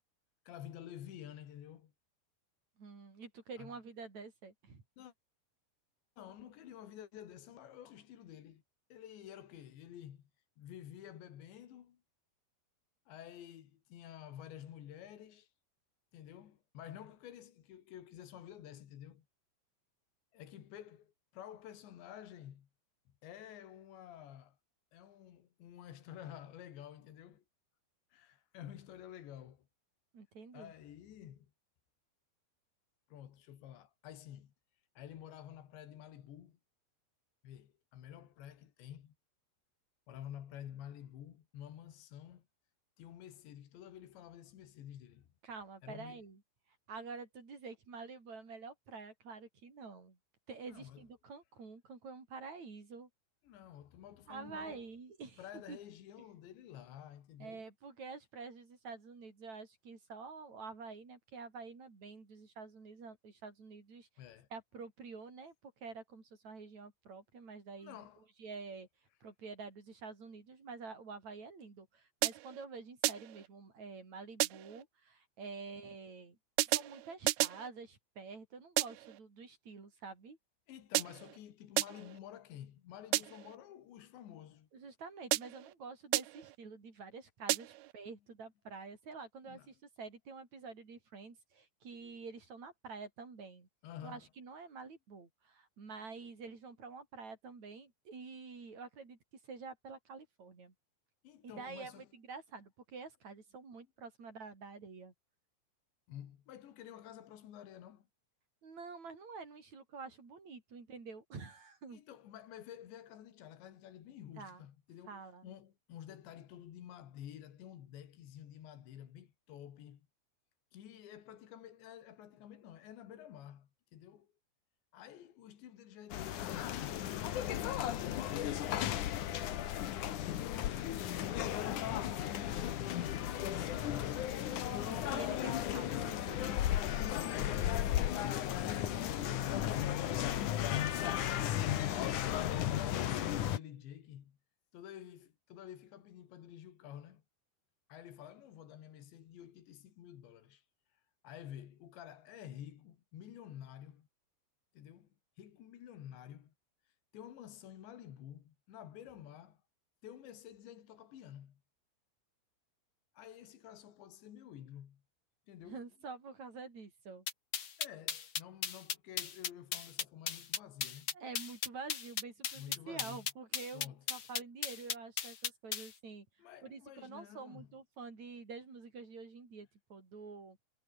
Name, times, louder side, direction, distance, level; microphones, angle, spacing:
voice 1, 0.5-1.9 3.6-3.7 5.0-5.1 6.2-8.6 8.9-10.2 10.6-12.0 13.1-15.5 16.1-19.3 20.3-22.7 23.2-24.6 24.9-27.4 28.1-29.7 30.5-31.5 33.1-34.5 35.0-36.6 37.4-39.1 40.1-42.4 43.0-45.3 45.8-46.2 50.7-51.0 53.4-54.8 55.4-57.6 64.2-64.5 67.8-68.3 80.7-84.7 89.4-89.7 93.8-94.2 101.2-102.1 106.1-108.1 111.9-120.1 120.7-124.3 124.9-129.1 131.8-134.3 136.8-142.1 142.8-144.4 144.7-147.2 147.9-150.6 150.9-154.1 154.7-155.1 155.4-156.5 157.1-159.6 160.0-161.6 163.1-165.0 165.5-165.8 167.8-171.2 172.6-173.3 173.7-174.1 176.4-177.7, left 11 dB, 85° left, 4.6 m, -51 dB
voice 2, 2.8-4.8 30.1-30.7 45.4-46.4 46.9-50.2 50.5-53.1 54.3-55.8 57.4-64.1 64.5-68.0 68.4-68.9 69.2-76.4 76.6-80.4 84.7-93.7 94.0-99.2 99.4-100.7 101.4-105.1 108.6-112.0 114.4-114.7 115.1-115.5 134.5-136.7 165.6-167.3 171.1-176.3 176.6-180.6, right 4 dB, 40° right, 6.0 m, -48 dB
sound 1, 72.2-72.7 73.0-73.5 74.4-74.8 76.6-77.7 78.8-79.2 81.0-81.4 81.8-82.2 83.1-83.6 85.3-85.7 86.1-86.6 87.5-87.9, right 18 dB, 75° right, 2.4 m, -34 dB
sound 2, 126.1-143.6, left 12 dB, 60° left, 2.2 m, -35 dB
sound 3, 167.3-175.9, left 8 dB, 45° left, 2.3 m, -36 dB
omnidirectional pair, 5.0 m